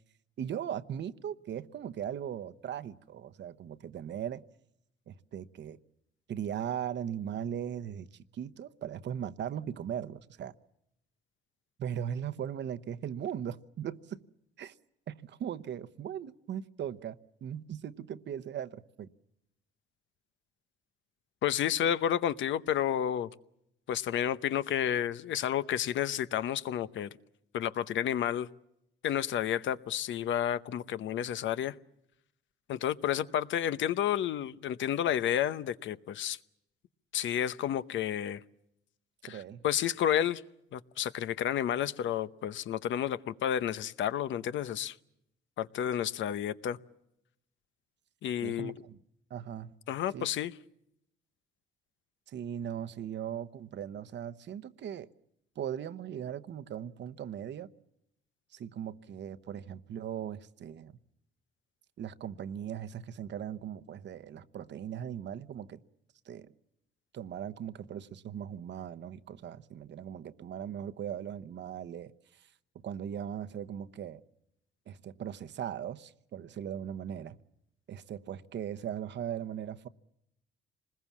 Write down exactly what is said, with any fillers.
Y yo admito que es como que algo trágico, o sea, como que tener este, que criar animales desde chiquitos para después matarlos y comerlos, o sea, pero es la forma en la que es el mundo. Entonces, es como que, bueno, pues toca. No sé tú qué piensas al respecto. Pues sí, estoy de acuerdo contigo, pero pues también opino que es, es algo que sí necesitamos, como que pues la proteína animal en nuestra dieta pues sí va como que muy necesaria. Entonces, por esa parte entiendo el- entiendo la idea de que pues sí es como que Cruel. pues sí es cruel, ¿no? Sacrificar animales, pero pues no tenemos la culpa de necesitarlos, ¿me entiendes? Es parte de nuestra dieta. Sí, como que, Y ajá, ajá, pues sí, sí. sí, no, sí, yo comprendo. O sea, siento que podríamos llegar como que a un punto medio. Sí, como que, por ejemplo, este, las compañías esas que se encargan como pues de las proteínas animales, como que este, tomaran como que procesos más humanos y cosas así, ¿me entiendes? Como que tomaran mejor cuidado de los animales, o cuando ya van a ser como que este, procesados, por decirlo de una manera, este, pues que se los haga de la manera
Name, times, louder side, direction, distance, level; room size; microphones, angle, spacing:
voice 1, 0.4-4.4 5.1-5.8 6.3-10.5 11.8-14.2 14.6-14.7 15.1-19.1 39.2-39.6 48.4-49.0 49.3-49.7 50.1-50.3 52.3-55.1 55.6-57.7 58.5-60.9 62.0-65.8 66.2-66.5 67.1-72.5 72.8-74.2 74.9-77.4 77.9-79.9, right 9 dB, 65° right, 1.0 m, -39 dB
voice 2, 21.4-23.3 23.9-27.1 27.5-28.5 29.0-31.7 32.7-36.4 37.1-38.4 39.2-39.4 39.6-40.4 40.7-44.9 45.6-46.8 48.2-48.7 49.9-50.5, left 10 dB, 75° left, 0.9 m, -31 dB
27.0 x 20.5 x 7.3 m
cardioid pair, 90°, 20 cm